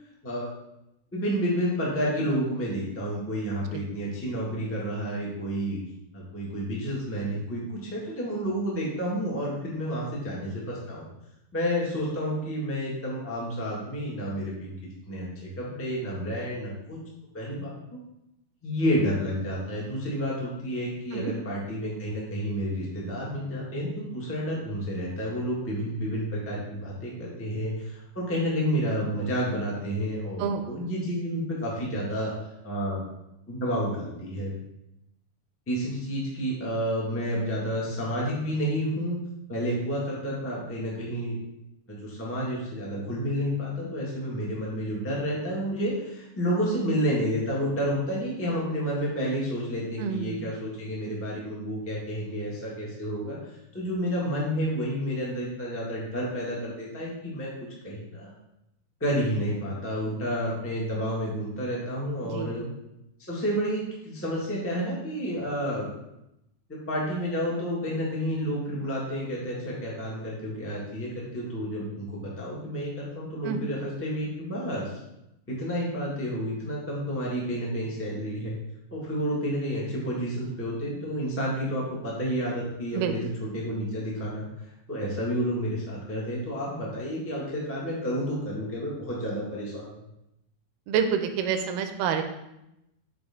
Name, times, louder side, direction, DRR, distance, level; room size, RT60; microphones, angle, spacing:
voice 1, 1.1-5.8 6.1-11.1 11.5-14.7 15.1-17.0 17.3-17.7 18.6-32.3 32.6-33.0 33.5-34.5 35.7-39.2 39.5-41.4 41.9-57.5 57.8-58.3 59.0-62.7 63.3-65.9 66.7-75.0 75.5-78.5 78.9-84.5 84.9-89.9, equal, 10° left, -4 dB, 0.5 m, -30 dB
voice 2, 50.0-50.5 62.2-62.5 73.4-73.6 82.9-83.1 90.9-92.2, right 7 dB, 85° right, 6 dB, 2.3 m, -28 dB
8.6 x 4.7 x 3.6 m, 0.87 s
omnidirectional pair, 3.9 m